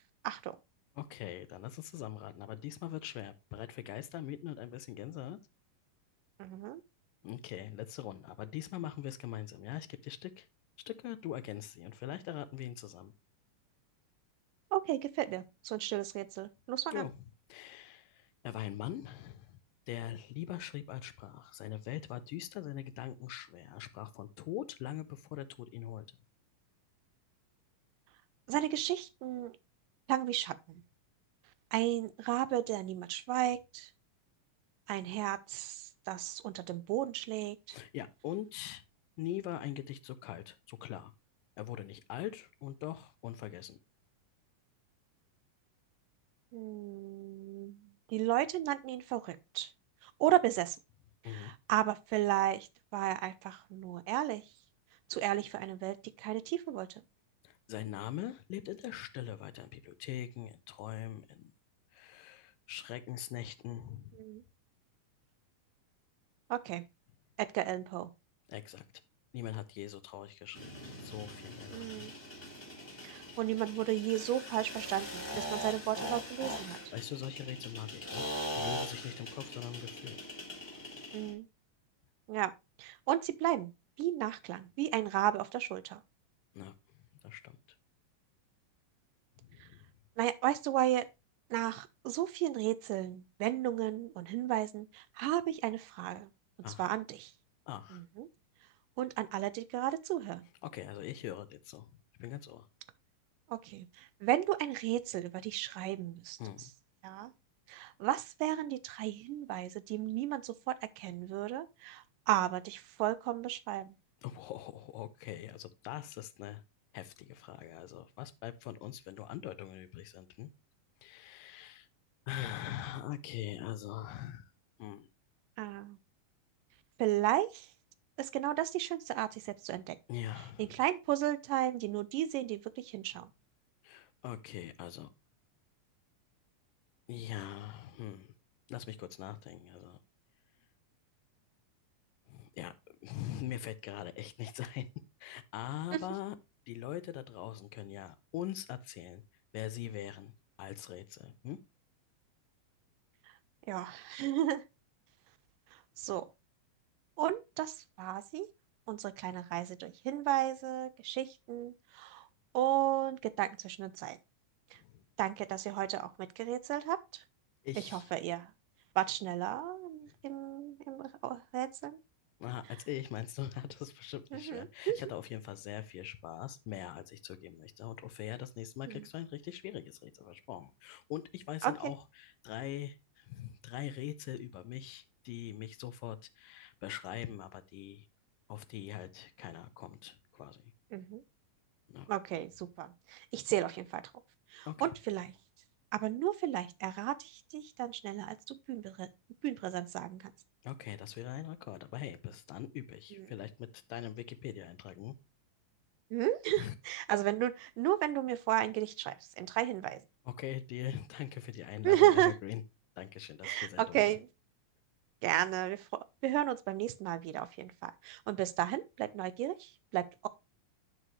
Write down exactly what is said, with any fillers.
Achtung. Okay, dann lass uns zusammenraten. Aber diesmal wird schwer. Bereit für Geister, Mythen und ein bisschen Gänsehaut? Mhm. Okay, letzte Runde. Aber diesmal machen wir es gemeinsam. Ja, ich gebe dir Stück, Stücke, du ergänzt sie. Und vielleicht erraten wir ihn zusammen. Okay, gefällt mir. So ein stilles Rätsel. Los mal Jo. an. Er war ein Mann, der lieber schrieb als sprach. Seine Welt war düster, seine Gedanken schwer. Er sprach von Tod, lange bevor der Tod ihn holte. Seine Geschichten klangen wie Schatten. Ein Rabe, der niemals schweigt. Ein Herz, das unter dem Boden schlägt. Ja, und nie war ein Gedicht so kalt, so klar. Er wurde nicht alt und doch unvergessen. Hm, Die Leute nannten ihn verrückt oder besessen. Mhm. Aber vielleicht war er einfach nur ehrlich. Zu ehrlich für eine Welt, die keine Tiefe wollte. Sein Name lebt in der Stille weiter in Bibliotheken, in Träumen, in Schreckensnächten. Hm, Okay. Edgar Allan Poe. Exakt. Niemand hat je so traurig geschrieben. So viel mehr. Hm. Und niemand wurde je so falsch verstanden, bis man seine Worte laut gelesen hat. Weißt du, solche Rätsel mag ich, ne? Die lösen sich nicht im Kopf, sondern im Gefühl. Hm. Ja. Und sie bleiben wie Nachklang, wie ein Rabe auf der Schulter. Na, das stimmt. Naja, weißt du, Wyatt, nach so vielen Rätseln, Wendungen und Hinweisen habe ich eine Frage. Und zwar Ach, an dich. ach. Mhm. Und an alle, die gerade zuhören. Okay, also ich höre dir zu. Ich bin ganz ohr. Okay. Wenn du ein Rätsel über dich schreiben Hm. müsstest, ja, was wären die drei Hinweise, die niemand sofort erkennen würde, aber dich vollkommen beschreiben? Wow, okay, also das ist eine heftige Frage. Also, was bleibt von uns, wenn nur Andeutungen übrig sind? Hm? Okay, also. Hm. Ah, vielleicht ist genau das die schönste Art, sich selbst zu entdecken. Ja, In kleinen Puzzleteilen, die nur die sehen, die wirklich hinschauen. okay, also. Ja, hm. Lass mich kurz nachdenken. Also, ja, mir fällt gerade echt nichts ein. Aber die Leute da draußen können ja uns erzählen, wer sie wären als Rätsel. Hm? Ja. So. Und das war sie, unsere kleine Reise durch Hinweise, Geschichten und Gedanken zwischen den Zeilen. Danke, dass ihr heute auch mitgerätselt habt. Ich hoffe, Ich, ihr wart schneller im, im Rätseln. aha, als ich, meinst du, hat das bestimmt nicht schwer. Mhm. Ich hatte auf jeden Fall sehr viel Spaß, mehr als ich zugeben möchte. Und Trophäa, das nächste Mal Mhm. kriegst du ein richtig schwieriges Rätsel versprochen. Und ich weiß dann Okay. auch drei, drei Rätsel über mich, die mich sofort beschreiben, aber die, auf die halt keiner kommt, quasi. Mhm. Ja, Okay, super. Ich zähle auf jeden Fall drauf. okay. Und vielleicht, aber nur vielleicht, errate ich dich dann schneller, als du Bühnenprä Bühnenpräsenz sagen kannst. Okay, das wäre ein Rekord. Aber hey, bis dann übe ich. Mhm. Vielleicht mit deinem Wikipedia-Eintrag. Hm? Hm? Also wenn du, nur wenn du mir vorher ein Gedicht schreibst, in drei Hinweisen. Okay, dir, danke für die Einladung, Evergreen. Dankeschön, das ist mir sehr dankbar. Okay, gerne. Wir, fro- wir hören uns beim nächsten Mal wieder auf jeden Fall. Und bis dahin, bleibt neugierig, bleibt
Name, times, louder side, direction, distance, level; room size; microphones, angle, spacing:
voice 1, 1.0-5.4 7.2-10.5 10.9-13.1 16.9-19.6 19.9-26.2 37.7-38.8 39.2-41.1 41.6-43.8 51.2-51.5 57.4-61.5 61.9-64.2 68.5-68.9 69.3-72.1 75.3-75.5 76.6-80.2 86.5-87.6 89.4-89.9 96.6-96.9 97.7-98.0 100.6-102.7 106.4-106.7 114.2-116.6 116.9-120.5 121.0-121.9 122.3-124.5 124.8-125.1 130.1-130.7 133.8-135.1 137.1-138.3 138.7-140.0 142.3-144.9 145.2-146.4 146.7-149.2 149.5-150.3 150.6-151.6 164.8-165.0 167.6-168.1 172.4-188.1 188.5-190.7 191.9-192.1 194.7-194.9 200.6-205.2 206.6-206.8 210.3-212.6 213.0-214.2, left 13 dB, 85° left, 2.3 m, -42 dB
voice 2, 6.4-6.8 14.7-17.1 28.5-29.5 30.1-30.8 31.7-33.9 34.9-37.8 46.5-49.7 50.0-50.8 51.2-52.7 52.9-54.4 55.1-56.9 64.2-64.4 66.5-66.8 67.4-68.1 71.7-72.1 73.0-76.8 81.1-81.5 82.3-82.5 82.8-83.7 84.0-86.0 90.2-91.1 91.5-96.3 96.8-97.3 97.9-98.3 99.0-100.5 103.5-103.9 104.2-106.4 107.0-107.3 107.7-114.0 125.6-126.0 127.0-127.7 128.2-130.0 130.6-133.3 145.9-146.0 153.7-154.6 156.0-156.2 157.2-158.5 158.9-162.2 162.5-164.2 165.2-167.0 167.9-168.5 169.0-172.0 174.3-175.0 178.9-179.1 181.6-181.9 190.9-191.2 192.1-194.0 194.5-195.3 195.9-199.1 199.4-200.2 206.1-210.0 211.8-212.3 213.4-214.3 215.2-215.9 216.2-220.3, right 14 dB, 80° right, 2.1 m, -33 dB
sound 1, 70.5-81.3, equal, 15° left, 0.8 m, -42 dB
10.0 x 4.8 x 3.1 m
omnidirectional pair, 3.9 m